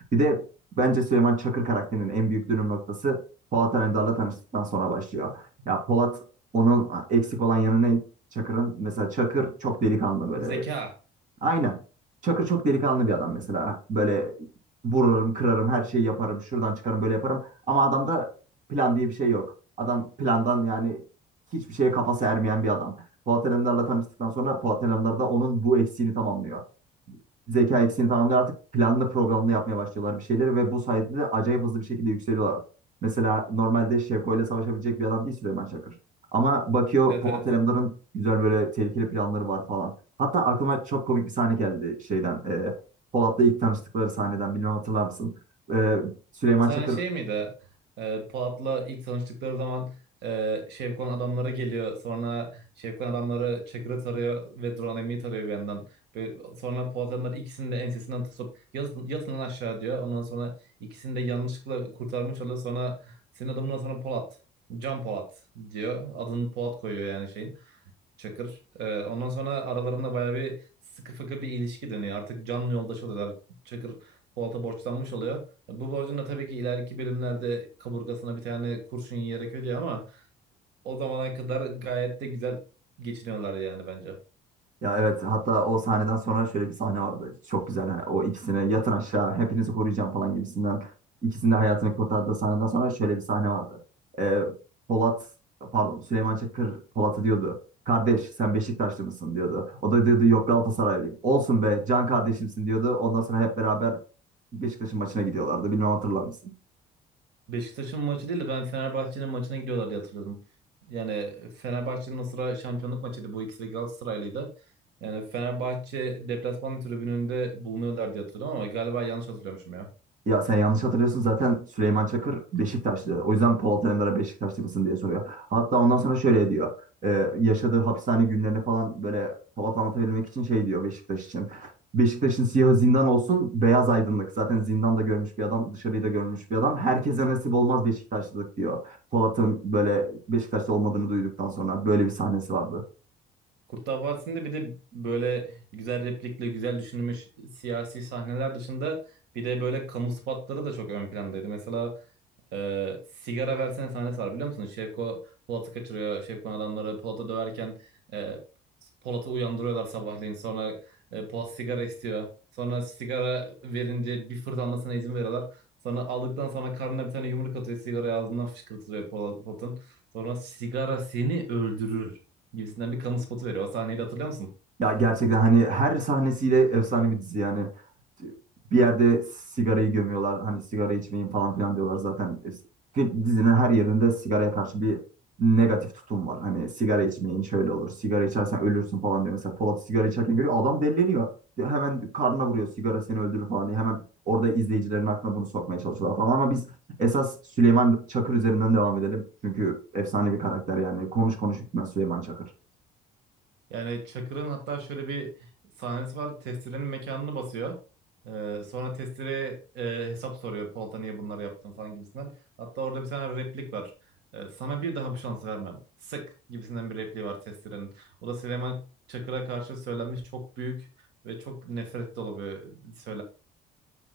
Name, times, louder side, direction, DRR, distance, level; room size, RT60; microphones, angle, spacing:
voice 1, 0.1-0.4 0.8-3.2 3.5-6.2 6.5-8.0 8.3-10.6 11.4-11.8 12.2-14.5 14.8-18.3 18.7-19.5 19.8-21.0 21.5-22.9 23.3-26.6 27.5-32.6 33.0-35.9 36.3-39.9 40.2-42.8 43.1-45.3 45.7-46.1 46.4-47.0 84.8-90.9 91.2-93.8 94.2-94.5 94.9-95.2 95.7-97.6 97.9-104.0 104.5-106.5 120.3-126.7 127.0-142.8 174.8-177.7 178.2-178.4 178.7-179.3 179.5-182.5 182.9-185.0 185.4-191.3 191.6-194.0 194.3-196.7 197.0-202.5, right 3 dB, 50° right, 3 dB, 2.3 m, -25 dB
voice 2, 10.4-10.9 37.1-37.2 46.7-47.5 48.0-49.9 50.2-55.8 56.1-60.5 60.8-64.3 64.7-65.3 65.5-67.8 68.2-70.6 71.0-73.3 73.6-75.4 75.7-80.2 80.8-82.6 83.0-84.2 107.5-110.4 110.9-114.5 115.0-119.9 143.7-149.0 149.3-152.0 152.5-155.2 155.5-157.7 158.1-158.4 158.8-162.3 162.5-172.2 172.5-174.5 203.7-205.3 205.8-207.8 208.2-212.3 212.6-213.9 214.3-218.8 219.1-220.9 221.2-223.2, right 3 dB, 85° right, 4 dB, 1.6 m, -32 dB
9.6 x 5.9 x 2.2 m, 0.34 s
cardioid pair, 110°, 17 cm